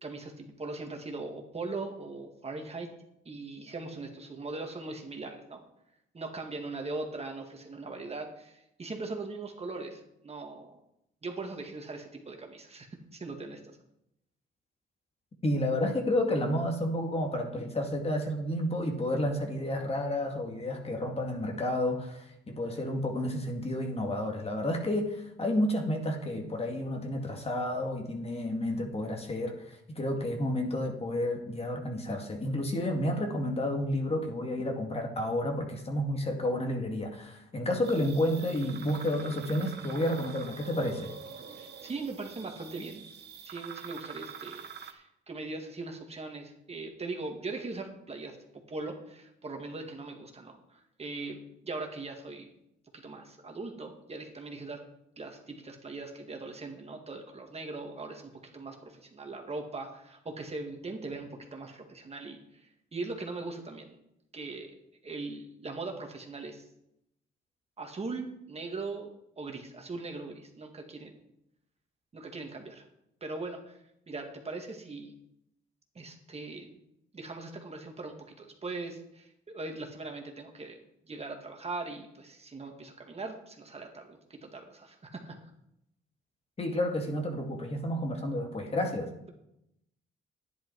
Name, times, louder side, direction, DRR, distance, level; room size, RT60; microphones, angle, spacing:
voice 1, 0.0-2.9 3.3-5.6 6.1-10.8 11.2-13.8 41.6-43.0 43.4-48.4 48.7-51.4 51.6-52.5 52.9-54.8 55.2-64.0 64.3-64.8 65.0-66.6 67.8-71.2 72.1-72.8 73.2-73.8 74.1-75.1 76.0-76.8 77.1-85.4, right 3 dB, 30° right, 3 dB, 1.9 m, -40 dB
voice 2, 15.4-41.1 86.6-89.1, left 1 dB, 30° left, 3 dB, 2.2 m, -31 dB
scary night ambience, 37.8-44.9, right 7 dB, 55° right, 1.2 m, -45 dB
10.5 x 10.5 x 4.7 m, 0.81 s
cardioid pair, 90°, 20 cm